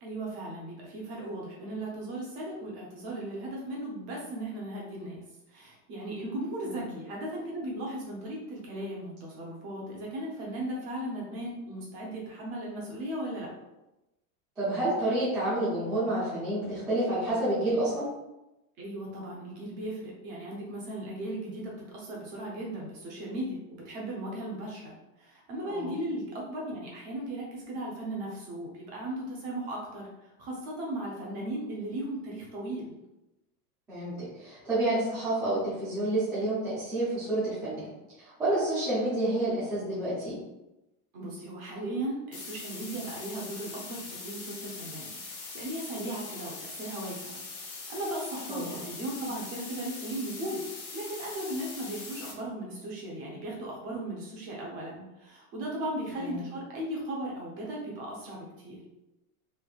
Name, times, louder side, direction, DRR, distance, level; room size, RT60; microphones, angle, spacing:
voice 1, 0.0-13.5 18.8-32.9 41.1-50.6 50.9-58.8, right 1 dB, 40° right, -3 dB, 0.8 m, -37 dB
voice 2, 14.6-18.1 25.7-26.0 33.9-37.9 38.2-40.4 48.5-48.8 56.1-56.5, right 1 dB, 5° right, -11 dB, 0.5 m, -29 dB
sound 1, 42.3-52.3, left 3 dB, 80° left, 1.1 m, -42 dB
3.3 x 2.1 x 2.4 m, 0.95 s
supercardioid pair, 165°, 43 cm